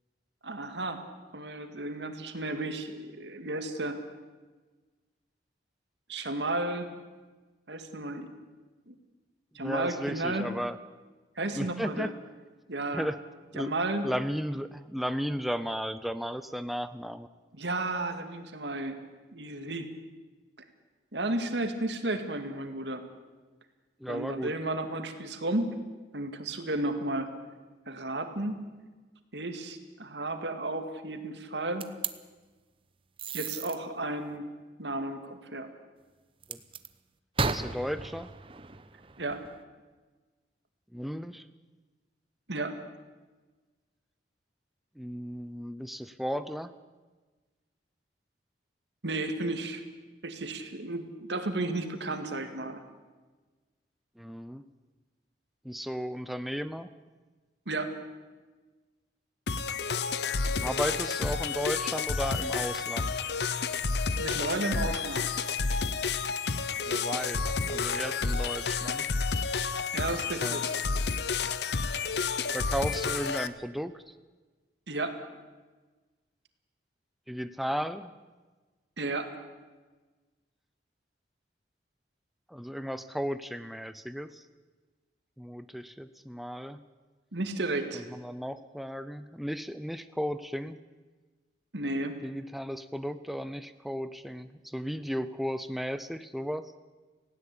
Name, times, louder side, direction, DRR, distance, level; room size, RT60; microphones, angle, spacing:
voice 1, 0.4-1.0 1.3-4.0 6.1-6.9 7.7-8.3 8.9-9.0 9.5-10.5 11.4-12.1 12.7-13.1 13.6-14.0 17.6-19.0 19.3-19.9 21.1-23.0 24.1-25.8 26.1-27.3 27.9-28.6 29.3-31.9 33.3-34.4 34.8-35.7 39.2-39.4 42.5-42.7 49.0-49.8 50.2-52.8 57.7-57.9 64.2-65.2 69.9-70.7 74.9-75.2 79.0-79.3 87.3-88.0 91.7-92.2, right 2 dB, 85° right, 7 dB, 2.2 m, -33 dB
voice 2, 9.6-10.8 11.5-12.1 12.9-13.2 13.5-13.7 14.0-17.3 24.0-24.5 36.5-36.6 37.5-38.3 40.9-41.4 45.0-46.7 54.2-54.6 55.6-56.9 60.6-63.1 66.9-69.1 70.4-70.6 72.5-74.1 77.3-78.1 82.5-84.5 85.4-86.8 87.9-90.8 92.2-96.7, equal, ahead, 11 dB, 0.5 m, -35 dB
sound 1, 31.8-32.1 33.2-33.8 36.4-36.9 37.4-39.6, right 4 dB, 30° right, 0.9 m, -34 dB
sound 2, 59.5-73.5, left 5 dB, 70° left, 0.8 m, -30 dB
18.5 x 17.0 x 8.5 m, 1.3 s
head